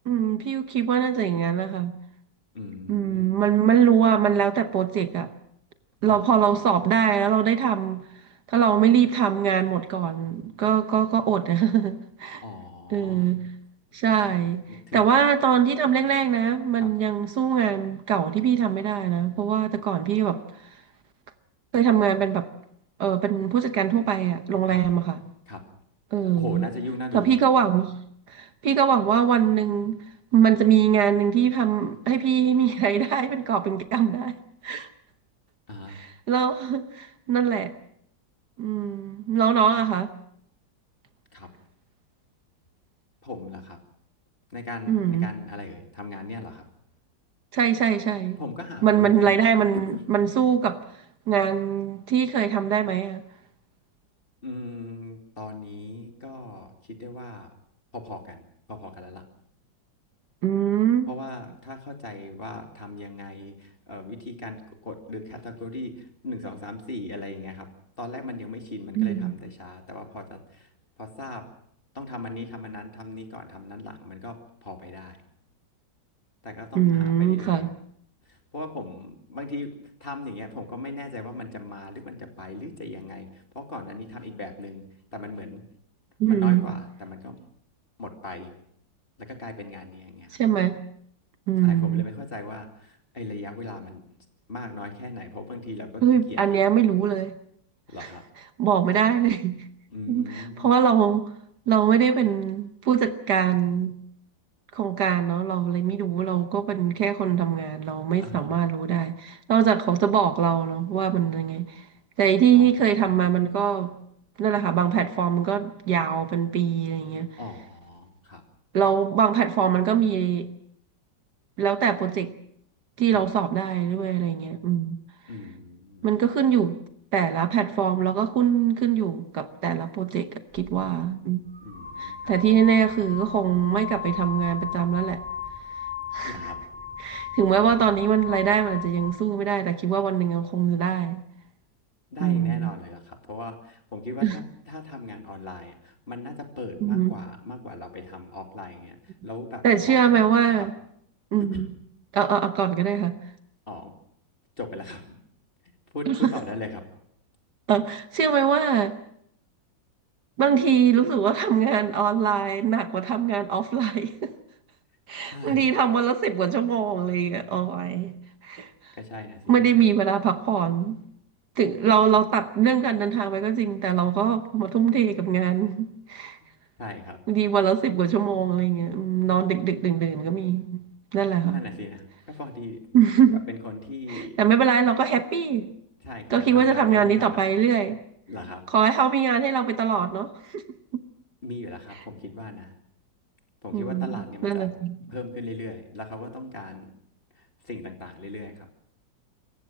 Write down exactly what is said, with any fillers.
อืมพี่ก็คิดว่าน่าจะอย่างนั้นนะคะอือืมมมันมันรู้อ่ะมันแล้วแต่โปรเจกต์อ่ะเราพอเราสอบได้แล้วเราได้ทำถ้าเราไม่รีบทำงานหมดก่อนก็ก็ก็อดนะ อ๋อ เออใช่แต่ว่าถึงแบบตอนที่ทำแรกๆนะมันครับยังสู้งานเก่าที่พี่ทำไม่ได้นะเพราะว่าแต่ก่อนพี่แบบเคยทำงานเป็นแบบเออเป็นผู้จัดการทั่วไปอะโรงแรมอะค่ะครับเออโหน่าจะยุ่งน่าแต่ดูพี่ก็หวังพี่ก็หวังว่าวันหนึ่งมันจะมีงานหนึ่งที่ทำให้พี่มีรายได้เป็นกอบเป็นกำได้อ่าฮะแล้วนั่นแหละอืมแล้วน้องอะคะครับผมเหรอครับในการอืมในการอะไรเอ่ยทำงานเนี่ยเหรอครับใช่ใช่ใช่ผมก็หามันมันรายได้มันมันสู้กับงานที่เคยทำได้ไหมอะอืมตอนนี้ก็คิดได้ว่าพอๆกันพอๆกันแล้วล่ะ อืมเพราะว่าถ้าเข้าใจว่าทำยังไงวิธีการกดหรือแคตตากรีหนึ่งสองสามสี่อะไรอย่างเงี้ยครับตอนแรกมันยังไม่ชินมันก็เลยทำแต่ช้าแต่ว่าพอจะพอทราบต้องทำอันนี้ทำอันนั้นทำนี้ก่อนทำนั้นหลังมันก็พอไปได้แต่ก็ต้อืองหามไปเรื่ค่ะอยๆเพราะว่าผมบางทีทำอย่างเงี้ยผมก็ไม่แน่ใจว่ามันจะมาหรือมันจะไปหรือจะยังไงเพราะก่อนอันนี้ทำอีกแบบหนึ่งแต่มันเหมือนอืมมันน้อยกว่าแต่มันก็หมดไปแล้วก็กลายเป็นงานนี้อย่างเงี้ยครับ ใช่ไหมอืม ใช่ผมเลยไม่เข้าใจว่าไอ้ระยะเวลามันมากน้อยแค่ไหนเพราะบางทีเราก็เฮ้ยขี้เกียจอันเนี้ยไม่รู้เลยหรอครับบอกไม่ได้เลย อื เพราะมว่าเราเราไม่ได้เป็นผู้จัดการโครงการเนาะเราเลยไม่รู้เราก็เป็นแค่คนทำงานเราไม่อ่าสามารถรู้ได้นอกจากเขาจะบอกเราเนาะว่ามันยังไงแต่ที่อ๋อที่เคยทำมามันก็นั่นแหละค่ะบางแพลตฟอร์มมันก็ยาวเป็นปีอะไรอย่างเงี้ยอ๋อครับเราบางแพลตฟอร์มมันก็มีแล้วแต่โปรเจกต์ที่อืมเราสอบได้ด้วยอะไรเงี้ยอืม อืมมันก็ขึ้นอยู่แต่ละแพลตฟอร์มแล้วก็ขึ้นขึ้นอยู่กับแต่ละโปรเจกต์อะคิดว่าอืมอืมแต่ที่แน่ๆคือก็คงไม่กลับไปทำงานประจำแล้วแหละเหรอครับถึงแม้ว่าตอนนี้มันรายได้มันอาจจะยังสู้ไม่ได้แต่คิดว่าวันหนึ่งมันคงจะได้อืได้อย่างมแน่นอนเลยล่ะครับเพราะว่าผมคิดว่าถ้าถ้าทำงานออนไลน์อะมันน่าจะเปิดอืมากกว่ามากกว่าเราไปทำออฟไลน์อย่างเงี้ยแล้วแบบพอแต่เชื่อไหมว่าครับอืมเอาเอาเอาก่อนก็ได้ค่ะ อ๋อจบไปแล้วครับพูดพูดต่อได้เลยครับเออเชื่อไหมว่าบางทีรู้สึกว่าทำงานออนไลน์หนักกว่าทำงานออฟไลน์ ใช่ บางทีทำวันละสิบกว่าชั่วโมงเลยอะออนไลน์ ก็ใช่นะสิไม่ได้มีเวลาพักผ่อนถึงเราเราตัดเรื่องการเดินทางไปก็จริงแต่เราก็มาทุ่มเทกับงานใช่ครับบางทีวันละสิบกว่าชั่วโมงอะไรเงี้ยอืมนอนดึกดึกดื่นดื่นๆก็มีนั่นแหละค่ะ นั่นน่ะสินะก็พอดีแบบเป็นคนที่ แต่ไม่เป็นไรเราก็แฮปปี้ใช่ก็คิดว่าจะทำงานนี้ต่อไปเรื่อยเหรอครับขอให้เขามีงานให้เราไปตลอดเนาะมีอยู่แล้วครับผมคิดว่านะผมอืมคิดว่าตลาดเนี่ยมันจะนั่นแหละสิเพิ่มขึ้นเรื่อยๆแล้วเขาก็ต้องการสิ่งต่างๆเรื่อยๆครับ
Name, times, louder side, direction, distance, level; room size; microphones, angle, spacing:
voice 1, 0.0-2.0 2.9-5.3 6.0-8.1 8.5-12.4 12.9-13.5 13.9-14.7 14.9-20.4 21.7-22.5 23.0-25.2 26.1-26.7 27.1-27.9 28.3-30.0 30.3-34.4 34.6-34.9 35.9-37.7 38.6-40.1 44.9-45.3 47.5-48.4 48.8-50.8 51.3-53.2 60.4-61.1 69.0-69.3 76.7-77.7 86.2-86.7 90.3-90.8 91.5-92.1 96.0-97.3 98.0-98.1 98.6-99.6 100.1-101.3 101.7-104.0 104.7-111.8 112.2-114.0 114.4-117.3 118.7-120.5 121.6-122.3 123.0-125.0 126.0-126.8 127.1-131.4 132.0-135.2 136.1-136.5 137.0-141.2 142.2-142.7 144.2-144.4 146.8-147.2 149.6-150.7 151.3-151.7 152.1-153.2 156.1-156.3 157.7-158.9 160.4-164.3 165.1-168.1 168.4-168.7 169.5-171.0 171.6-176.4 177.3-181.6 182.9-183.4 184.1-185.7 186.3-188.0 188.7-190.6 193.7-195.0, right 8 dB, 65° right, 1.7 m, -22 dB
voice 2, 2.5-3.4 6.1-6.3 6.5-6.7 12.4-13.3 14.7-15.1 16.8-16.9 24.7-24.8 25.5-25.6 26.4-27.3 35.7-36.0 41.3-41.5 43.2-43.8 44.5-46.6 48.4-49.4 49.9-50.1 54.4-56.7 57.0-57.5 57.9-59.2 61.1-67.7 68.0-70.7 71.0-71.5 71.9-75.2 76.4-77.7 78.3-79.7 80.0-84.8 85.1-85.6 86.3-87.4 88.0-88.5 89.2-90.4 91.6-94.0 94.5-96.4 97.9-98.2 99.9-100.7 108.2-108.6 112.5-112.8 113.1-113.3 117.4-118.4 123.1-123.3 125.3-126.1 131.6-132.3 136.2-136.6 142.1-150.1 151.4-151.7 153.7-153.9 154.6-155.1 155.9-156.8 165.3-165.6 169.0-169.7 176.8-177.2 181.4-182.8 183.5-184.3 186.0-187.4 188.3-188.6 191.4-192.7 193.6-194.7 195.1-196.9 197.4-198.7, left 2 dB, 30° left, 2.8 m, -38 dB
sound 1, 130.6-130.7 131.5-139.3, left 7 dB, 5° right, 2.5 m, -36 dB
26.5 x 15.0 x 7.6 m
omnidirectional pair, 2.0 m